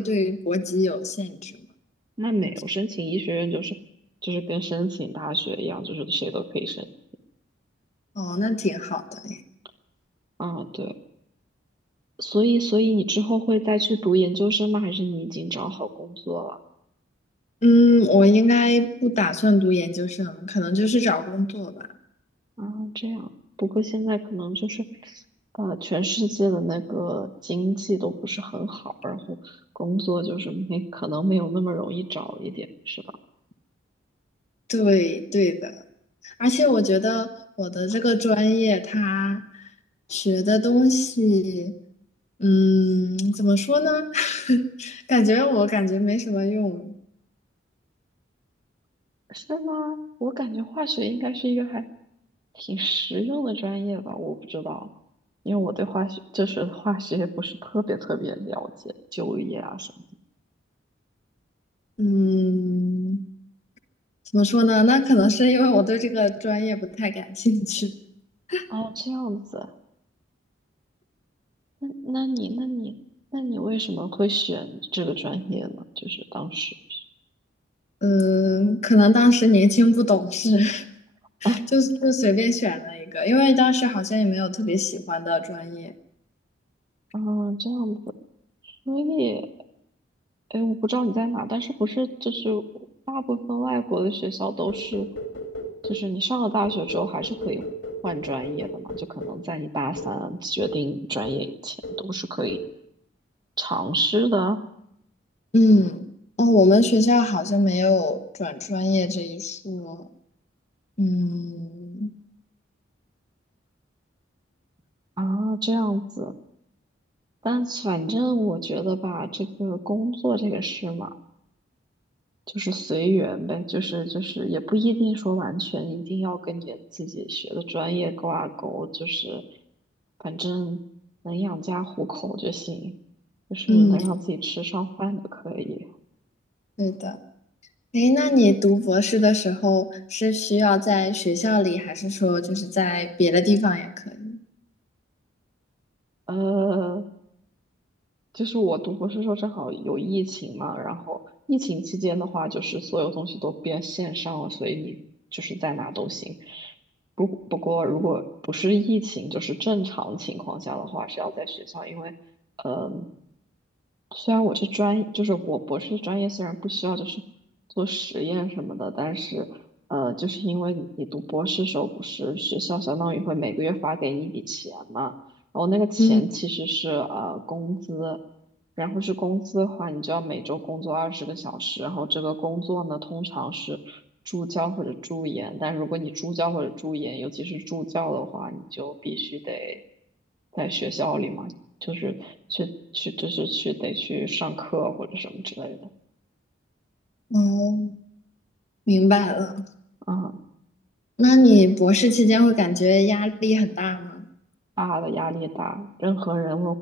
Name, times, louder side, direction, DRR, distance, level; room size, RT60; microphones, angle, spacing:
voice 1, 0.0-1.5 8.2-9.4 17.6-21.9 34.7-35.7 36.2-37.3 37.6-39.4 40.1-41.7 42.4-46.9 62.0-63.2 64.3-67.9 68.5-68.6 78.0-80.8 81.4-85.9 105.5-106.0 106.4-110.0 111.0-112.1 133.7-134.1 136.8-137.2 137.9-144.4 176.0-176.2 197.3-197.9 198.9-199.6 201.2-204.3, left 2 dB, 40° left, 8 dB, 1.3 m, -20 dB
voice 2, 2.2-3.8 4.2-6.9 10.4-11.0 12.2-16.6 22.6-23.3 23.6-25.2 25.6-33.0 49.3-51.8 52.5-54.9 55.4-58.7 59.1-59.9 68.7-69.7 71.8-72.9 73.3-77.0 81.4-81.6 87.1-88.0 88.6-89.4 90.5-92.6 93.1-95.1 95.8-97.6 98.0-102.6 103.6-104.6 115.2-116.3 117.4-121.1 122.5-129.4 130.2-130.8 131.2-132.9 133.5-135.9 146.3-147.0 148.3-151.2 151.5-155.0 155.3-156.7 157.2-162.1 162.6-163.1 164.1-167.2 167.8-169.5 169.9-175.1 175.5-178.2 178.8-184.0 184.3-189.8 190.5-191.5 191.8-195.8 200.1-200.3 204.8-206.7, right 1 dB, 25° right, 8 dB, 1.3 m, -27 dB
sound 1, 94.7-96.1 96.6-99.5 100.0-100.2 100.6-100.9 101.2-101.5 101.8-102.1 102.5-102.7, right 1 dB, 65° left, 2.1 m, -34 dB
22.0 x 12.5 x 9.7 m, 0.75 s
head